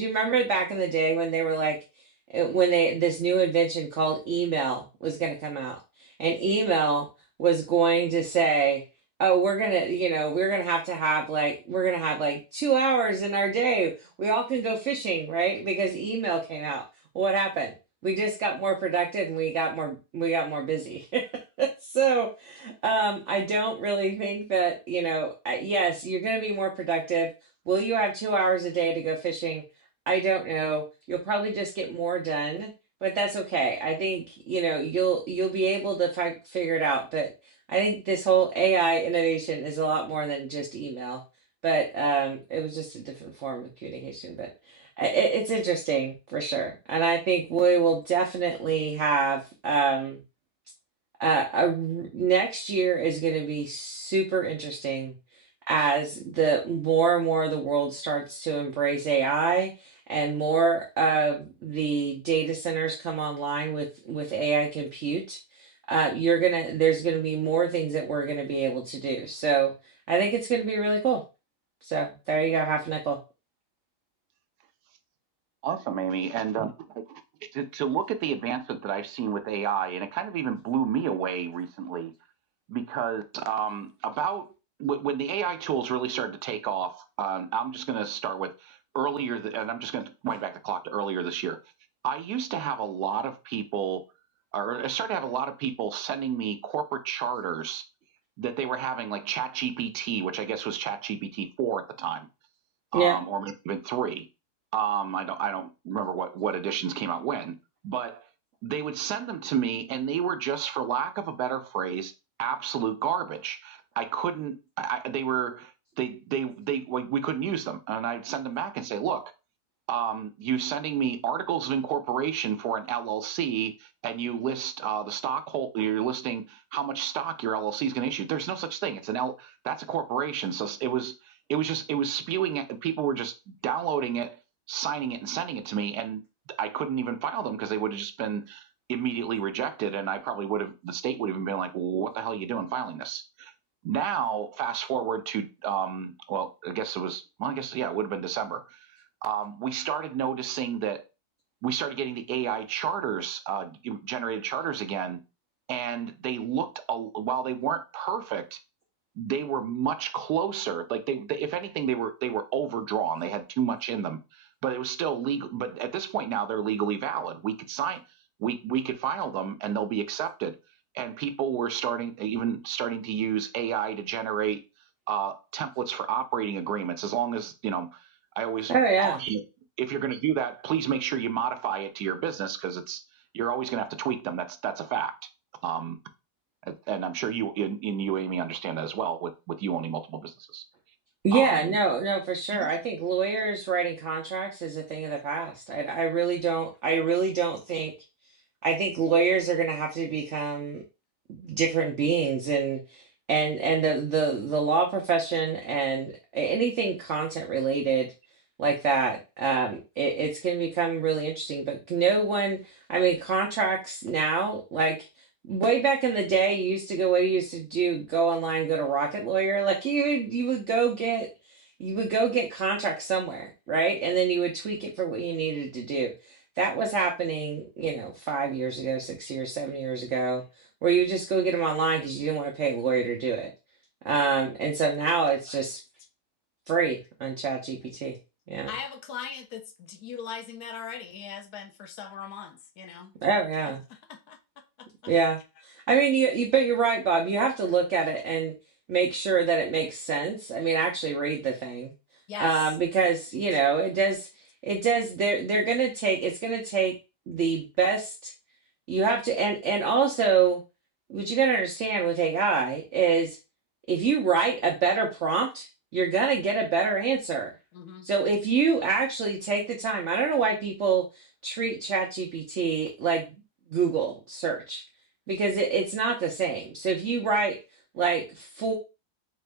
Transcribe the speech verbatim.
Do you remember back in the day when they were like, uh, when they this new invention called email was going to come out, and email was going to say, oh, we're gonna, you know, we're gonna have to have like, we're gonna have like two hours in our day. We all can go fishing, right? Because email came out. What happened? We just got more productive and we got more, we got more busy. So um, I don't really think that, you know, yes, you're going to be more productive. Will you have two hours a day to go fishing? I don't know. You'll probably just get more done, but that's okay. I think, you know, you'll, you'll be able to fi- figure it out. But I think this whole A I innovation is a lot more than just email, but um, it was just a different form of communication. But it, it's interesting for sure. And I think we will definitely have um, uh, a, next year is going to be super interesting as the more and more the world starts to embrace A I and more of the data centers come online with, with A I compute. Uh, you're gonna, there's gonna be more things that we're gonna be able to do. So I think it's gonna be really cool. So there you go, half nickel. Awesome, Amy. And uh, to, to look at the advancement that I've seen with A I, and it kind of even blew me away recently, because um, about w- when the A I tools really started to take off, um, I'm just going to start with earlier, th- and I'm just going to wind back the clock to earlier this year. I used to have a lot of people, or I started to have a lot of people sending me corporate charters that they were having, like ChatGPT, which I guess was ChatGPT four at the time, Yeah. um, or maybe even three. Um, I don't, I don't remember what, what editions came out when, but they would send them to me, and they were just, for lack of a better phrase, absolute garbage. I couldn't, I, they were, they, they, they, we, we couldn't use them. And I'd send them back and say, look, um, you're sending me articles of incorporation for an L L C, and you list uh, the stock hold, you're listing how much stock your L L C is going to issue. There's no such thing. It's an L, that's a corporation. So it was, it was just, it was spewing it. People were just downloading it, signing it, and sending it to me, and I couldn't even file them because they would have just been immediately rejected, and I probably would have, the state would have even been like, well, what the hell are you doing filing this? Now, fast forward to, um, well, I guess it was, well, I guess, yeah, it would have been December. Um, we started noticing that we started getting the A I charters, uh, generated charters again, and they looked, uh, while they weren't perfect, they were much closer. Like they, they, if anything, they were, they were overdrawn. They had too much in them. But it was still legal. But at this point now, they're legally valid. We could sign, we we could file them, and they'll be accepted. And people were starting, even starting to use A I to generate uh, templates for operating agreements. As long as, you know, I always, oh, yeah. if you're going to do that, please make sure you modify it to your business, because it's you're always going to have to tweak them. That's that's a fact. Um, and I'm sure you, in, in you, Amy, understand that as well with with you owning multiple businesses. Yeah, um, no, no, for sure. I think lawyers writing contracts is a thing of the past. I, I really don't, I really don't think, I think lawyers are going to have to become different beings, and, and, and the, the, the law profession and anything content related like that, um, it, it's going to become really interesting, but no one, I mean, contracts now, like, way back in the day, you used to go, what you used to do, go online, go to Rocket Lawyer. Like you would, you would go get, you would go get contracts somewhere, right? And then you would tweak it for what you needed to do. That was happening, you know, five years ago, six years, seven years ago, where you just go get them online because you didn't want to pay a lawyer to do it. Um, and so now it's just free on ChatGPT. Yeah. I have a client that's utilizing that already. He has been for several months, you know. Oh, yeah. Yeah. I mean, you, you, but you're right, Bob. You have to look at it and make sure that it makes sense. I mean, actually read the thing. Yes. Um, because, you know, it does, it does, they're, they're going to take, it's going to take the best, you have to, and, and also what you got to understand with A I is if you write a better prompt, you're going to get a better answer. Mm-hmm. So if you actually take the time, I don't know why people treat ChatGPT like Google search, because it, it's not the same. So if you write like four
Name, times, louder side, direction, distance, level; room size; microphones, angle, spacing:
voice 1, 0.0-1.8 2.3-7.1 7.4-8.8 9.2-16.8 17.1-17.7 18.0-21.3 21.6-27.3 27.7-29.6 30.1-32.7 33.0-37.3 37.7-41.2 41.6-50.2 51.2-55.1 55.7-69.7 70.1-71.2 71.8-73.2 102.9-103.2 178.7-179.2 191.2-197.9 198.6-200.8 201.4-203.0 203.3-208.1 208.6-215.1 215.5-230.4 230.8-233.5 234.0-235.8 236.7-238.2 238.5-238.7 243.2-243.8 245.1-248.5 248.9-251.9 252.4-254.3 254.6-256.9 257.3-258.3 258.9-260.6 261.1-263.4 263.9-265.7 265.9-267.5 268.0-273.2 273.7-274.8 275.3-277.6 278.0-278.7, right 5 dB, 60° right, 0.8 m, -26 dB
voice 2, 75.6-77.2 77.5-82.1 82.7-84.5 84.8-91.6 92.0-94.0 94.5-97.8 98.4-102.3 102.9-104.3 104.7-107.6 107.8-108.3 108.6-112.1 112.4-115.7 116.0-119.3 119.9-134.4 134.7-136.2 136.6-143.5 143.8-148.9 149.2-151.0 151.6-155.2 155.7-158.6 159.2-168.0 168.4-170.6 170.9-174.6 175.1-178.0 178.4-178.7 179.0-179.4 179.8-183.0 183.3-185.1 185.6-186.0 186.7-190.6 191.3-191.8 192.5-192.7, right 9 dB, 80° right, 1.1 m, -30 dB
voice 3, 238.7-243.1 243.9-244.4 244.8-245.1 252.3-252.5 267.7-268.1, left 7 dB, 80° left, 1.1 m, -39 dB
4.4 x 2.5 x 3.3 m
omnidirectional pair, 1.7 m